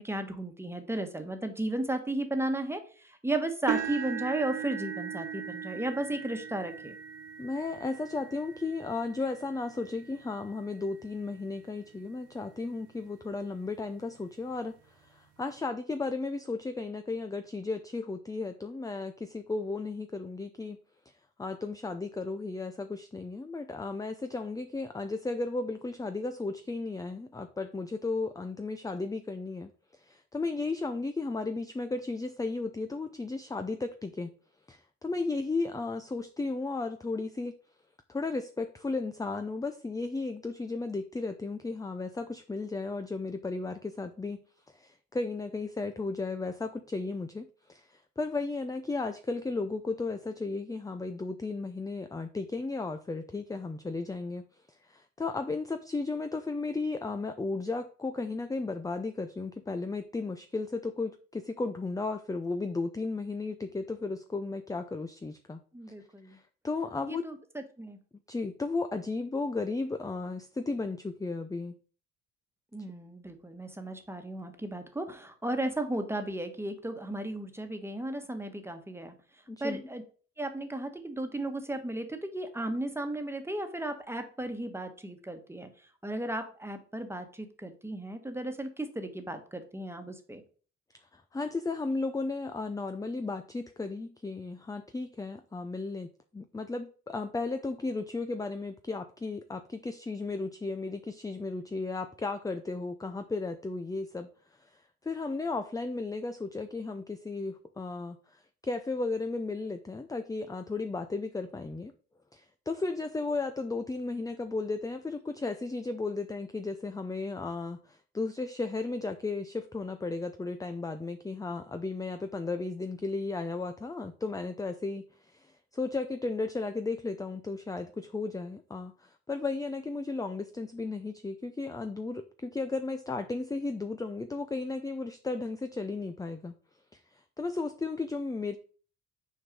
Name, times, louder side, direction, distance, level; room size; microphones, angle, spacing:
voice 1, 0.0-6.9 65.7-66.4 67.0-67.4 67.8-68.0 72.7-79.1 79.6-80.0 80.4-85.7 86.0-90.4, right 1 dB, 10° right, 1.3 m, -35 dB
sound 1, 3.7-11.7 12.3-12.6 13.0-13.1 14.5-14.6, right 9 dB, 90° right, 1.2 m, -39 dB
voice 2, 7.4-20.8 21.4-34.3 34.7-37.5 38.1-54.5 54.8-65.6 66.3-67.3 68.3-71.7 79.5-79.9 91.1-104.3 104.6-111.9 112.3-136.5 136.9-138.6, left 3 dB, 10° left, 0.5 m, -34 dB
6.4 x 4.7 x 5.2 m
cardioid pair, 90°, 30 cm